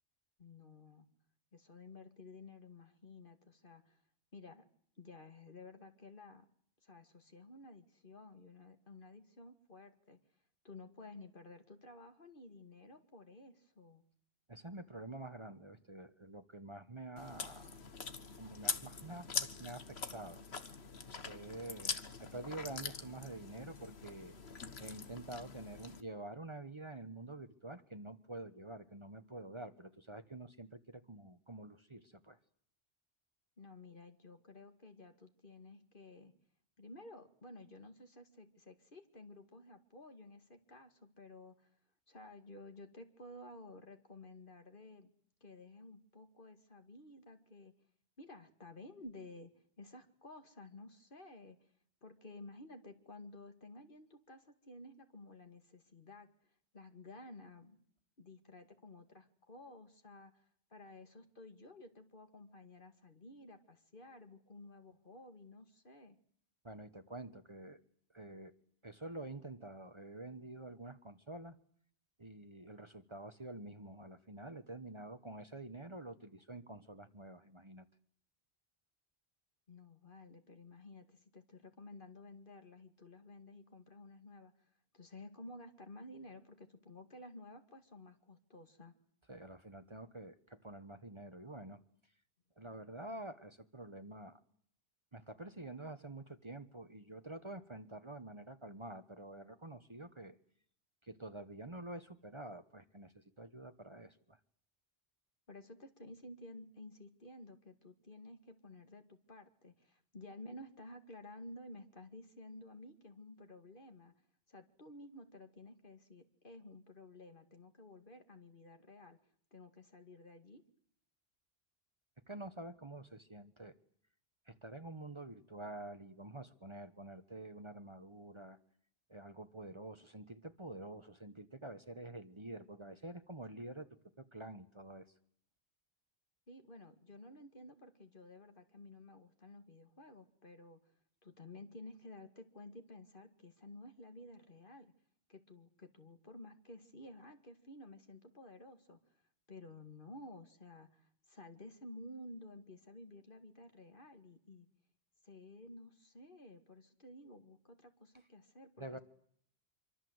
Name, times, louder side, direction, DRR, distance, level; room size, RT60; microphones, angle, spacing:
voice 1, 0.4-1.1 1.5-4.0 4.3-4.6 5.0-6.5 6.8-10.2 10.6-14.0 33.6-36.3 36.8-41.7 42.1-45.1 45.4-47.7 48.2-49.5 49.8-51.7 52.0-56.3 56.7-57.8 58.2-66.2 79.7-84.5 84.9-88.9 105.5-114.1 114.5-119.2 119.5-120.6 136.5-140.8 141.2-144.9 145.3-149.2 149.5-154.7 155.2-158.9, left 2 dB, 55° left, 6 dB, 2.4 m, -54 dB
voice 2, 14.5-17.7 18.4-20.4 21.2-24.3 24.8-32.4 66.6-67.8 68.1-68.5 68.8-71.6 72.2-77.9 89.3-91.8 92.6-94.4 95.1-100.4 101.0-104.4 122.3-123.7 124.5-128.6 129.1-133.9 134.2-135.1 158.8-159.0, right 2 dB, 30° right, 10 dB, 1.2 m, -48 dB
Chewing mastication, 17.2-26.0, left 5 dB, 80° left, 1.6 m, -43 dB
25.5 x 24.5 x 8.0 m, 0.63 s
omnidirectional pair, 1.1 m